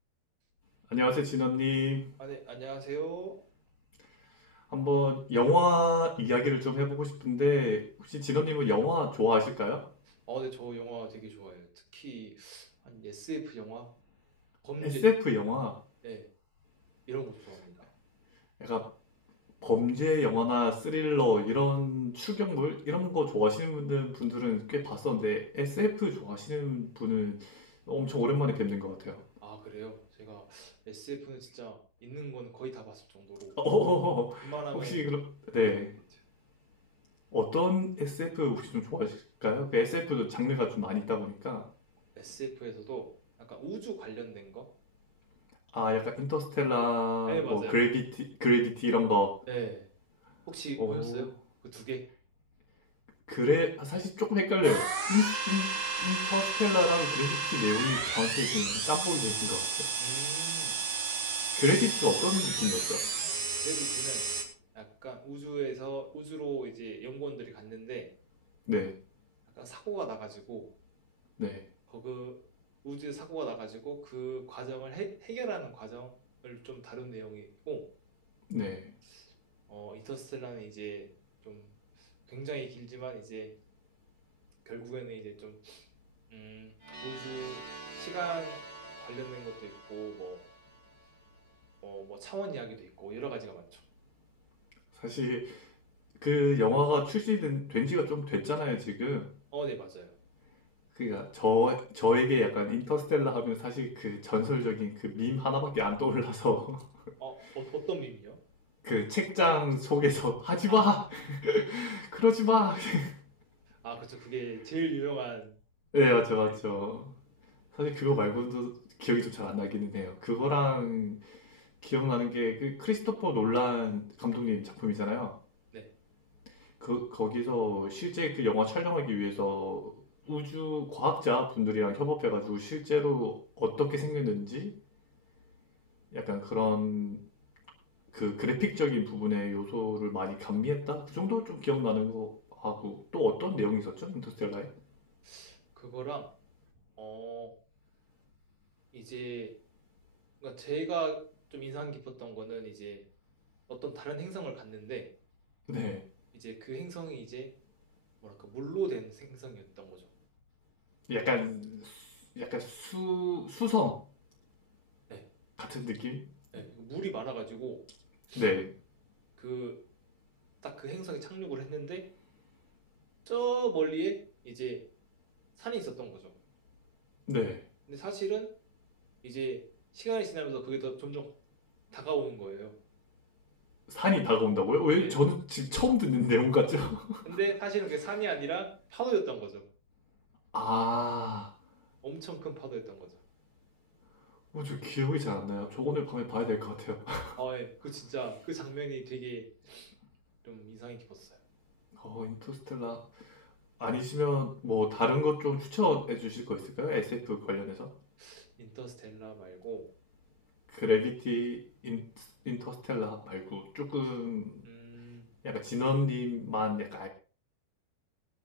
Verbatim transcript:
안녕하세요, 진원님. 아, 네, 안녕하세요. 한번 영화 이야기를 좀 해보고 싶은데, 혹시 진원님은 영화 좋아하실까요? 어, 네, 저 영화 되게 좋아해요. 특히 한 에스에프 영화, 범죄, 에스에프 영화, 네, 이런 거 좋아합니다. 약간 범죄 영화나 스릴러, 이런 추격물, 이런 거 좋아하시는 분들은 꽤 봤었는데, 에스에프 좋아하시는 분은 엄청 오랜만에 뵙는 것 같아요. 아, 그래요? 제가 에스에프는 진짜 있는 건 거의 다 봤을 정도로 어, 혹시 웬만하면 그럼, 다 보는 네. 것 같아요. 어떤 에스에프 혹시 좀 좋아하실까요? 에스에프도 장르가 좀 많이 있다 보니까. 에스에프에서도 약간 우주 관련된 거? 아, 약간 네, 인터스텔라, 뭐, 맞아요. 그래비티, 그래비티 이런 거. 네. 혹시 보셨어요? 오, 그 두 개? 그래, 아, 사실 조금 헷갈려요. 인, 인, 인터스텔라랑 그래비티 내용이 저한테 좀 짬뽕이 되신 것 같아요. 음, 그래비티가 어떤 느낌이었죠? 그래비티는 약간 우주에서 우주로 이제 연구원들이 갔는데 네, 약간 사고가 나가지고 네. 거그 우주에 사고가 나가지고 그 과정을 해, 해결하는 과정을 좀 다룬 내용이고, 네. 어 인터스텔라는 이제 좀 굉장히 길지만 이제 결국에는 이제 좀 음, 우주 시간 관련된 것도 있고 뭐 어, 뭐 차원 이야기도 있고 여러 가지가 많죠. 사실 그 영화가 출시된 된 지가 좀 됐잖아요, 지금. 어, 네, 맞아요. 그니까 저 저에게 약간 인터스텔라 하면 사실 그 전설적인 그 밈 하나밖에 안 떠올라서 어, 어 어떤 밈이요? 그 책장 속에서 하지 마, 아, 그러지 마. 아, 그렇죠. 그게 제일 유명한 네, 맞죠, 네. 맞죠. 사실 그거 말고도 기억이 좀 잘 안 나기는 해요. 그거랑 기억나는 게 그 크리스토퍼 놀란 감독님 작품이잖아요. 네. 그 거기서 실제 그 영화 촬영하기 위해서 우주 과학자 분들이랑 협업해가지고 실제로 어떻게 생겼는지 약간 그런 그 그래픽적인 부분의 요소를 많이 감미했다? 그 정도 좀 기억나는 거 하고 또 어떤 내용이 있었죠? 인터스텔라에? 그거랑 어 이제 그러니까 제가 좀 인상 깊었던 거는 이제 어떤 다른 행성을 갔는데 네. 이제 그 행성이 이제 뭐랄까 물로 된 행성이었던 거죠. 약간 약간 수 수성 네, 같은 느낌? 네, 물이 많아가지고 네. 그 딱 그 행성에 착륙을 했는데 저 멀리에 이제 산이 있었던 거죠. 네. 근데 사실은 이제 시간이 지나면서 그게 더 점점 다가오는 거예요. 산이 다가온다고요? 왜 네. 저는 지금 처음 듣는 내용 같죠? 근데 사실은 그게 산이 아니라 파도였던 거죠. 아, 엄청 큰 파도였던 거죠. 어, 저 기억이 잘 안 나요. 저 오늘 밤에 봐야 될 것 같아요. 아, 예. 그 진짜 그 장면이 되게 좀 인상이 깊었어요. 어, 인터스텔라 아니시면 뭐 다른 것 좀 추천해 주실 거 있을까요? 에스에프 관련해서? 인터스텔라 말고 그래비티, 인, 인터스텔라 말고 조금 음 약간 진원님만 약간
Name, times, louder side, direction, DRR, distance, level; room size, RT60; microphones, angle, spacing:
voice 1, 0.9-2.0 4.7-9.8 14.8-15.7 18.6-18.8 19.6-29.2 33.6-35.9 37.3-41.6 45.7-49.3 50.8-51.3 53.3-55.7 56.0-59.9 61.6-63.0 68.7-68.9 71.4-71.6 78.5-78.9 94.9-95.7 96.2-99.3 100.9-106.8 107.4-107.5 108.8-113.2 115.9-117.1 117.7-118.7 119.0-125.3 126.8-129.9 130.3-134.7 136.1-137.2 138.1-142.3 142.6-144.7 155.7-156.0 161.1-164.0 165.6-166.3 168.3-168.7 177.3-177.6 183.9-187.4 190.5-191.5 194.5-197.4 201.9-203.5 203.8-207.9 210.7-214.6 215.4-217.1, left 3 dB, 55° left, 1 dB, 1.6 m, -29 dB
voice 2, 2.2-3.4 10.3-11.7 11.9-13.9 14.6-15.0 16.0-16.3 17.1-17.9 29.4-33.5 34.4-35.0 35.6-35.7 42.2-43.1 43.5-44.7 47.3-47.8 49.5-49.9 50.5-51.3 51.7-52.0 60.0-60.8 63.6-64.3 64.8-68.1 69.6-70.7 71.9-72.4 72.8-76.1 76.4-77.8 79.1-79.3 79.7-81.1 81.4-81.7 82.0-83.5 84.7-85.9 86.3-86.7 87.0-87.6 88.0-88.6 89.0-90.4 91.8-93.8 99.5-100.1 107.2-108.4 110.7-110.9 113.8-115.5 116.7-116.8 120.4-120.7 125.7-125.9 145.2-146.3 147.0-147.5 148.9-149.5 150.4-151.2 151.5-153.0 153.7-155.1 156.3-157.5 158.2-160.0 165.1-165.2 166.5-167.8 168.3-168.5 169.4-169.7 170.6-172.0 173.3-174.2 174.5-174.8 175.6-176.3 177.9-178.5 179.2-179.6 179.9-181.3 181.9-182.7 185.0-185.1 187.3-189.6 192.0-193.1 197.4-199.9 200.4-201.4 208.2-209.9 214.6-215.3, right 5 dB, 85° right, 4 dB, 4.4 m, -38 dB
sound 1, 54.6-64.4, right 5 dB, 55° right, 3.2 m, -32 dB
sound 2, 86.8-91.6, right 2 dB, 70° right, 0.5 m, -47 dB
22.0 x 11.5 x 2.5 m, 0.37 s
omnidirectional pair, 4.7 m